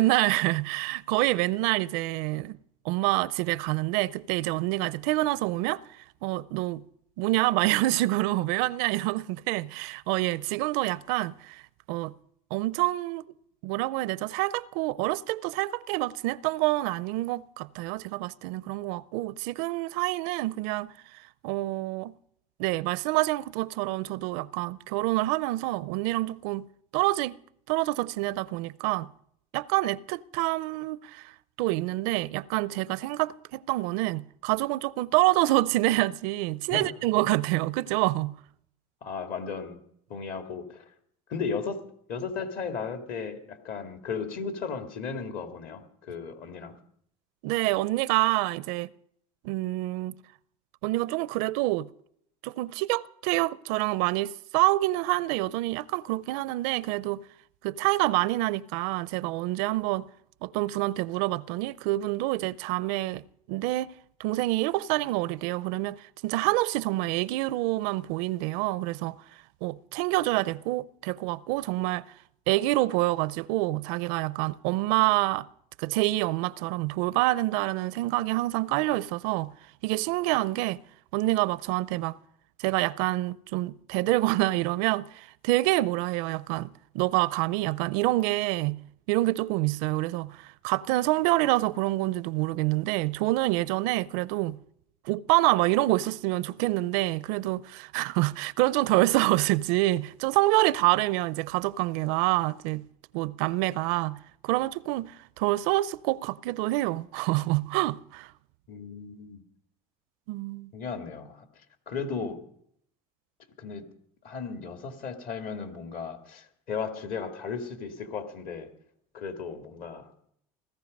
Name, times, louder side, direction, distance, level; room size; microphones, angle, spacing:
voice 1, 0.0-2.6 2.8-6.8 7.2-11.6 11.9-12.1 12.5-13.2 13.6-20.9 21.4-22.1 22.6-26.7 26.9-27.3 27.7-29.1 29.5-31.3 31.6-38.3 47.4-48.9 49.4-50.2 50.8-51.9 52.4-57.2 57.6-60.1 60.4-63.2 63.5-63.9 64.2-69.2 69.6-72.0 72.5-75.5 75.8-79.5 79.8-80.8 81.1-82.2 82.6-94.6 95.1-102.9 103.1-108.3 110.3-110.7, right 18 dB, 75° right, 0.5 m, -27 dB
voice 2, 39.0-39.8 40.1-40.8 41.3-46.7 108.7-109.4 110.7-111.5 111.9-112.4 113.6-113.9 114.2-118.7 119.1-120.1, left 5 dB, 55° left, 2.1 m, -35 dB
17.5 x 14.0 x 5.2 m
supercardioid pair, 115°, 18 cm